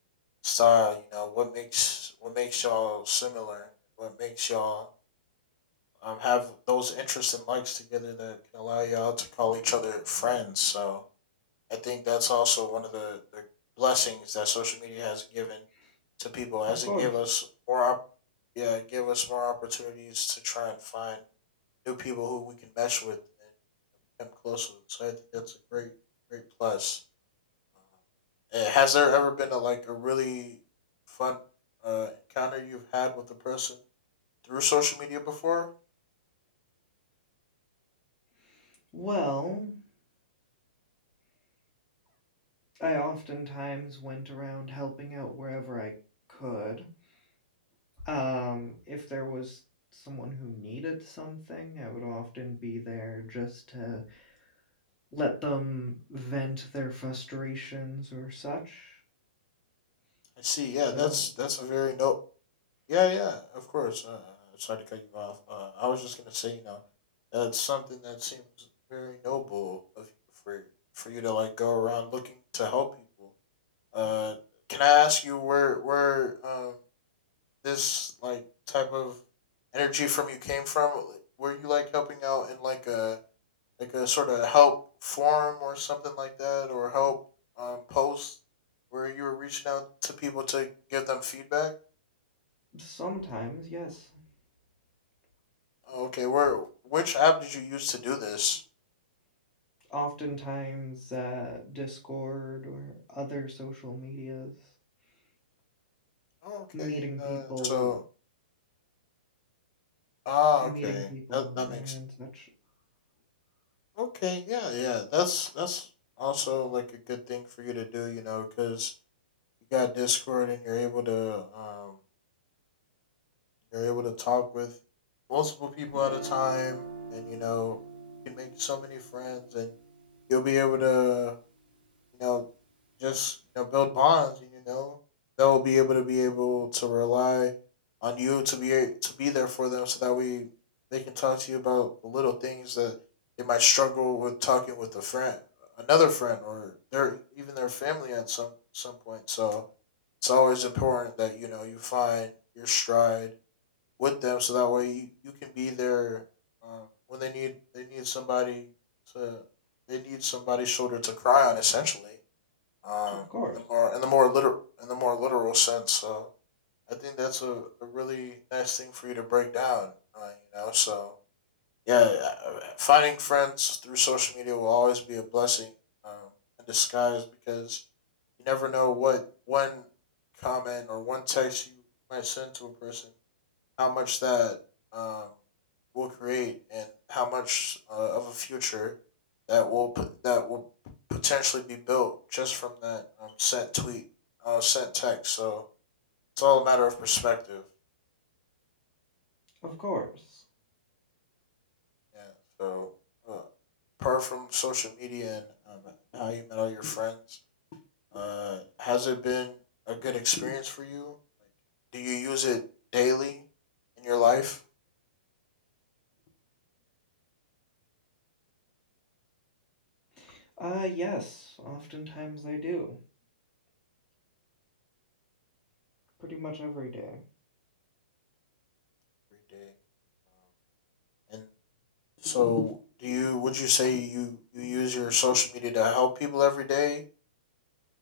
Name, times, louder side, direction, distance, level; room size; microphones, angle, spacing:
voice 1, 0.4-3.7 4.0-4.9 6.0-11.0 11.7-13.4 13.8-15.6 16.2-17.4 17.7-18.0 18.6-21.2 21.9-23.2 24.2-25.4 25.7-25.9 26.3-27.0 28.5-30.6 31.2-31.4 31.8-33.8 34.5-35.7 60.4-62.2 62.9-64.3 64.6-66.8 67.3-68.4 68.9-70.0 70.5-70.6 71.0-72.2 72.5-72.9 73.9-74.4 74.7-76.7 77.6-78.4 78.7-79.2 79.7-83.2 83.9-84.7 85.0-87.2 87.6-88.3 88.9-91.7 95.9-98.6 106.4-108.0 110.3-112.0 114.0-115.9 116.2-118.9 119.7-121.9 123.7-124.7 125.3-126.8 127.1-127.8 128.3-129.7 130.3-131.4 132.2-132.4 133.0-135.0 135.4-137.5 138.0-140.5 140.9-142.9 143.4-145.4 145.8-148.5 148.7-149.6 150.2-152.3 152.6-153.3 154.0-156.2 156.6-158.7 159.1-159.4 159.9-162.2 162.8-163.2 163.7-164.5 164.8-166.3 166.9-171.1 171.9-175.7 176.0-176.3 176.7-177.8 178.5-179.2 179.5-179.8 180.4-181.6 182.1-183.0 183.8-184.6 184.9-185.3 185.9-188.9 189.5-190.6 191.1-194.0 194.4-195.6 196.4-197.6 202.1-202.3 202.6-202.9 203.3-203.4 204.0-205.8 206.1-207.2 208.1-209.5 209.9-211.1 211.9-212.6 212.9-213.4 214.0-214.6 229.5-229.7 231.3-231.4 232.2-237.0, left 8 dB, 30° left, 0.5 m, -28 dB
voice 2, 16.7-17.2 38.5-39.8 42.8-45.9 46.3-46.9 48.0-49.6 49.9-54.3 55.1-59.0 60.8-61.2 92.7-94.2 99.9-104.7 106.7-108.0 110.6-112.5 163.1-163.6 199.6-200.4 220.2-223.0 226.2-227.2, left 1 dB, 10° left, 1.0 m, -35 dB
Guitar, 125.9-131.9, right 3 dB, 70° right, 0.8 m, -43 dB
3.4 x 2.1 x 3.0 m
hypercardioid pair, 165°, 5 cm